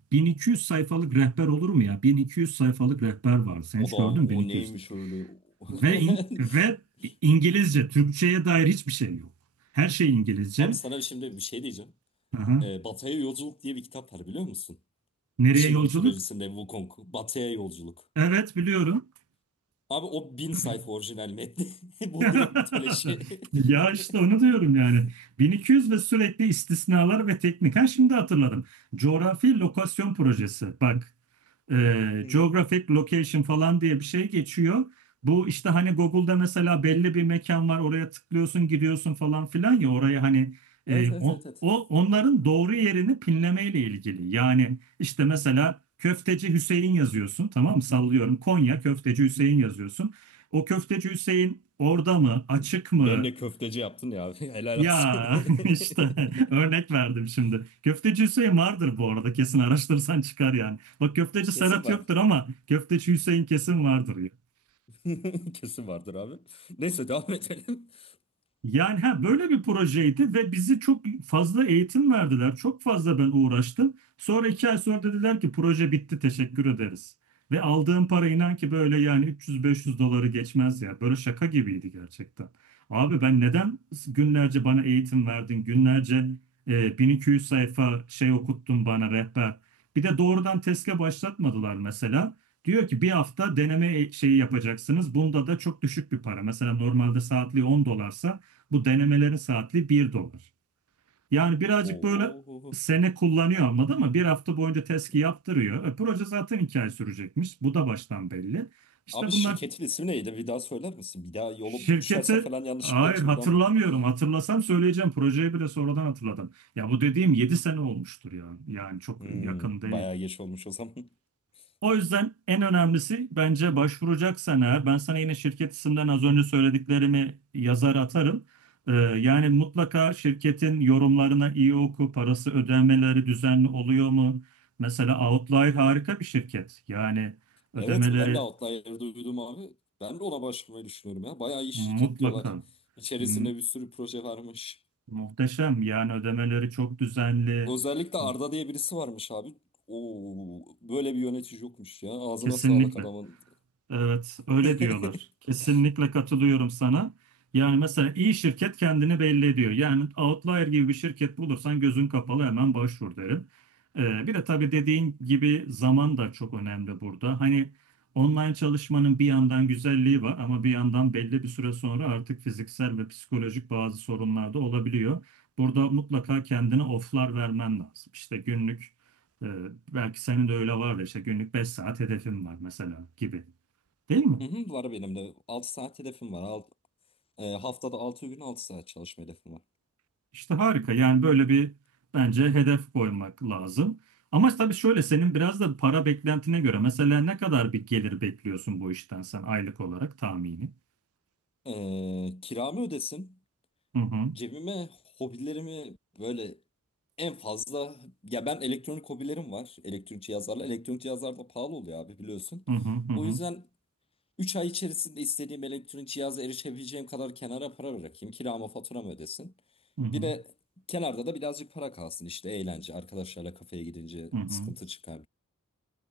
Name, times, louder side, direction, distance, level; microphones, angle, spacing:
voice 1, 0.1-4.6 5.7-6.8 7.2-9.3 9.8-10.8 12.3-12.7 15.4-16.1 18.2-19.0 20.6-20.8 22.2-23.2 23.5-28.7 28.9-31.0 31.7-34.9 35.2-40.6 40.9-41.4 41.6-50.1 50.5-53.3 54.8-64.3 68.6-73.9 74.2-77.0 77.5-82.1 82.4-82.5 82.9-86.4 86.7-89.6 90.0-92.3 92.6-98.4 98.7-100.3 101.3-102.3 102.7-108.7 109.2-109.6 111.9-112.5 112.8-116.5 116.8-120.0 121.8-128.4 128.9-134.4 134.8-137.3 137.7-138.4 141.7-142.6 143.2-143.5 145.1-147.7 152.5-153.1 153.9-155.1 155.5-157.1 157.5-163.4 163.9-167.7 168.2-175.2 175.6-177.9 178.1-178.9 179.4-183.4 184.1-184.4 190.3-191.7 192.1-194.0 194.3-200.7 203.9-204.4 212.7-213.4 220.0-220.3 224.3-224.7, right 5 dB, 75° right, 0.6 m, -24 dB
voice 2, 3.8-6.7 10.6-11.9 12.6-14.8 15.6-17.9 19.9-23.5 32.2-32.5 40.9-41.6 52.6-52.7 53.0-55.9 61.5-62.0 65.0-68.1 101.8-102.8 109.1-113.6 119.2-121.1 137.8-139.7 140.0-142.5 143.0-144.8 147.7-149.6 149.9-153.4 154.6-155.2 155.6-155.8 184.4-186.7 187.4-189.6 201.6-203.4 204.3-206.6 207.2-212.6 213.1-213.7 214.4-219.5 220.1-220.5 220.9-225.3, left 2 dB, 25° left, 3.5 m, -35 dB
head